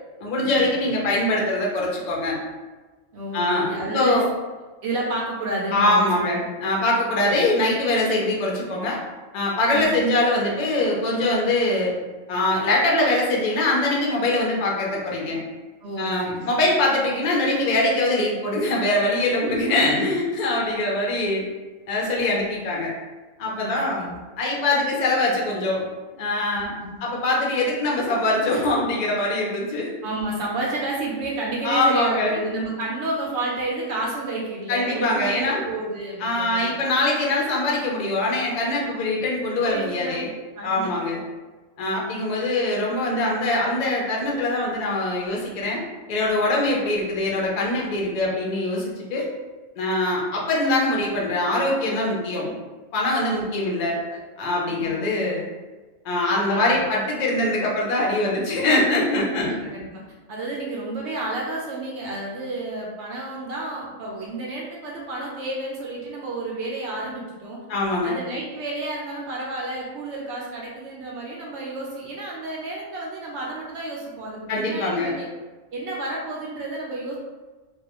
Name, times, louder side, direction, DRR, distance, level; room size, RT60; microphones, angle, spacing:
voice 1, 0.2-2.4 3.3-4.3 5.7-9.0 9.3-11.9 12.3-15.4 16.0-21.4 21.9-22.9 23.4-24.0 24.4-25.8 26.2-26.7 27.0-29.9 31.6-32.3 34.7-35.6 36.2-40.3 40.6-41.2 41.8-45.8 46.1-49.3 49.8-52.5 52.9-54.0 54.4-55.4 56.0-59.5 67.7-68.2 74.5-75.1, left 2 dB, 55° left, -3 dB, 0.4 m, -23 dB
voice 2, 3.1-4.3 4.8-6.5 9.7-10.0 15.8-16.5 19.4-20.2 23.5-24.2 26.5-27.0 30.0-36.8 39.6-40.3 40.6-41.1 41.9-42.2 53.2-53.8 54.1-54.2 54.7-55.0 56.4-56.8 59.4-60.0 60.3-67.6 68.0-75.1 75.7-77.2, right 2 dB, 65° right, -3 dB, 0.8 m, -31 dB
2.3 x 2.2 x 2.9 m, 1.2 s
omnidirectional pair, 1.4 m